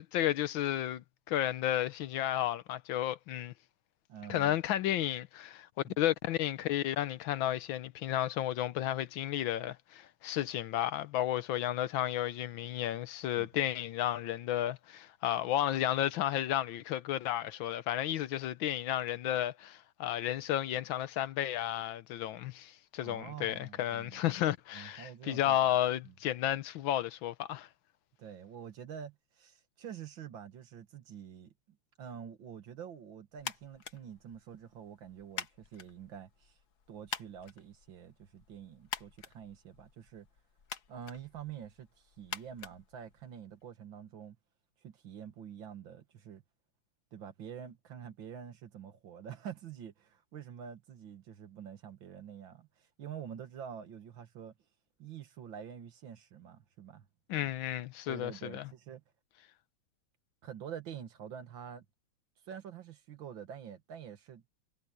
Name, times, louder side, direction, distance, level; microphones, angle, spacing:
voice 1, 0.0-3.5 4.3-5.7 6.0-27.7 57.3-58.7, left 12 dB, 75° left, 1.6 m, -32 dB
voice 2, 4.1-4.6 5.9-6.0 13.4-13.5 23.0-24.3 24.7-25.6 26.0-26.1 28.2-36.5 36.9-40.3 40.9-44.4 44.8-46.4 47.1-54.5 55.0-57.1 57.4-57.5 58.1-59.0 60.4-61.9 62.4-64.4, right 8 dB, 70° right, 2.3 m, -47 dB
sound 1, 33.4-43.6, left 7 dB, 55° left, 1.8 m, -47 dB
omnidirectional pair, 2.2 m